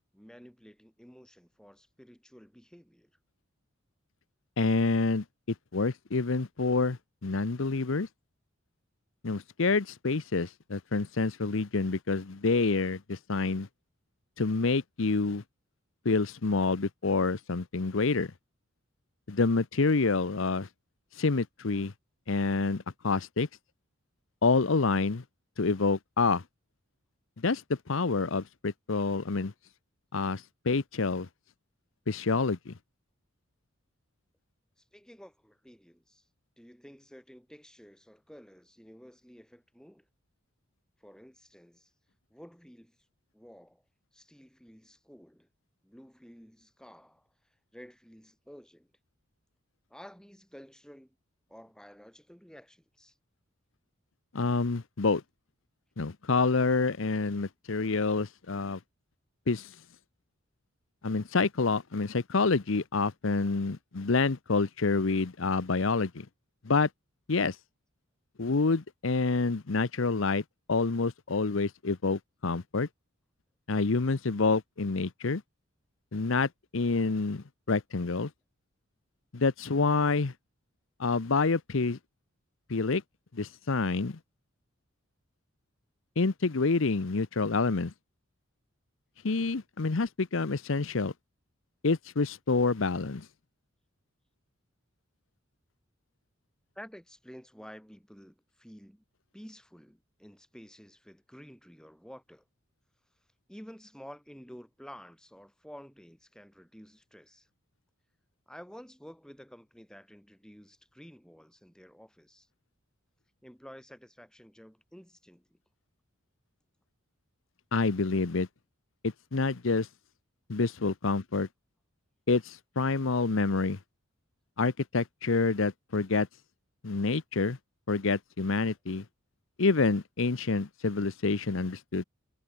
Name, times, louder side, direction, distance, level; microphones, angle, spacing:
voice 1, 0.1-3.2 34.8-36.2 36.6-40.0 41.0-41.9 42.3-43.0 43.3-43.8 44.1-45.5 45.8-47.3 47.7-48.9 49.9-51.2 51.5-53.1 96.7-99.0 99.3-102.4 103.5-107.5 108.5-112.5 113.4-115.6, equal, 5° left, 6.7 m, -51 dB
voice 2, 4.6-5.2 5.7-8.1 9.2-13.7 14.4-15.4 16.0-18.3 19.3-20.7 21.1-21.9 22.3-23.5 24.4-25.2 25.6-26.4 27.4-29.5 30.1-31.3 32.1-32.7 54.3-55.2 56.0-58.8 59.5-59.8 61.0-66.3 66.6-66.9 67.3-67.6 68.4-72.9 73.7-75.4 76.1-78.3 79.3-80.3 81.0-82.0 82.7-83.0 83.3-84.2 86.2-87.9 89.2-91.1 91.8-93.3 117.7-118.5 119.0-119.9 120.5-121.5 122.3-123.8 124.6-126.3 126.8-127.6 127.9-129.0 129.6-132.0, left 3 dB, 70° left, 0.8 m, -27 dB
head